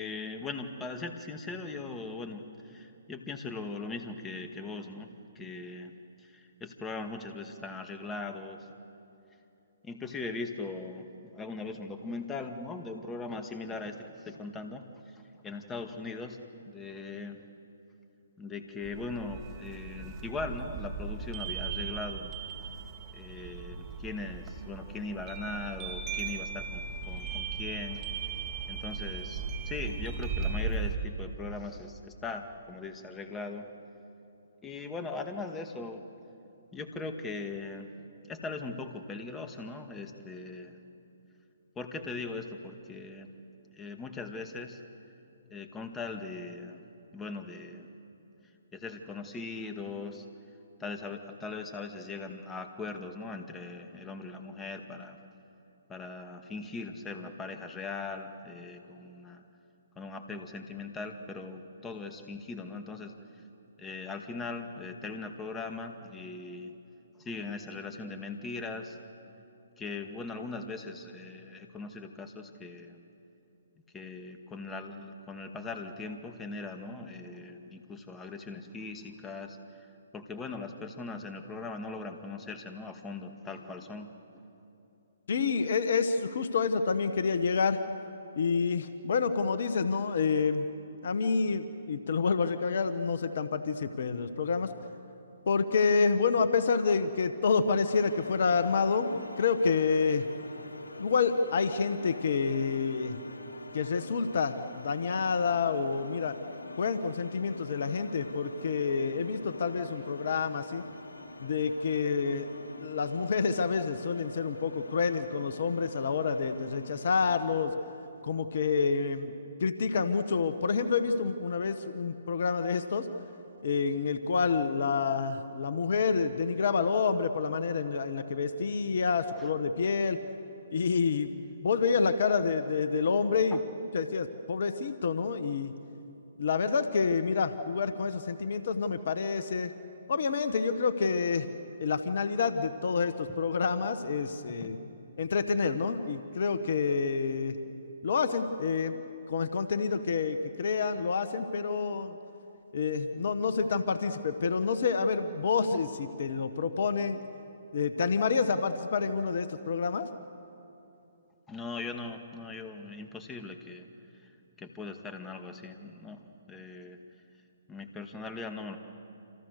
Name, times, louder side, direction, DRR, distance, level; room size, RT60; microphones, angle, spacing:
voice 1, 0.0-5.1 5.4-5.9 6.2-8.6 9.8-11.1 11.3-14.8 15.4-16.4 16.6-17.4 18.4-22.3 22.7-22.8 23.1-28.0 28.7-33.7 34.6-36.0 36.7-37.9 38.3-40.7 41.8-43.3 43.8-44.8 45.5-46.8 47.1-47.9 48.7-50.2 50.8-55.2 55.9-59.4 60.0-63.1 63.8-66.7 67.2-69.0 69.8-73.0 73.9-79.6 80.1-84.4 129.4-129.5 133.5-133.6 144.6-144.7 161.5-163.9 164.2-164.3 164.6-166.2 166.5-167.0 167.7-168.8, left 3 dB, 10° left, 5 dB, 2.1 m, -40 dB
sound 1, 18.8-30.9, right 5 dB, 25° right, 2.8 m, -37 dB
voice 2, 85.3-87.8 88.4-90.7 91.0-94.7 95.5-100.3 101.0-103.2 103.7-106.4 106.8-110.8 111.4-112.5 112.8-117.7 118.2-119.3 119.6-123.1 123.6-130.2 130.7-131.3 131.6-133.6 133.9-135.7 136.4-139.7 140.1-141.5 141.8-144.8 145.2-147.6 148.0-149.0 149.3-152.2 152.7-157.2 157.7-160.1, left 5 dB, 60° left, 10 dB, 1.4 m, -28 dB
sound 2, 97.9-117.7, left 2 dB, 80° left, 2.4 m, -45 dB
28.0 x 27.0 x 6.8 m, 2.8 s
hypercardioid pair, 140°, 0 cm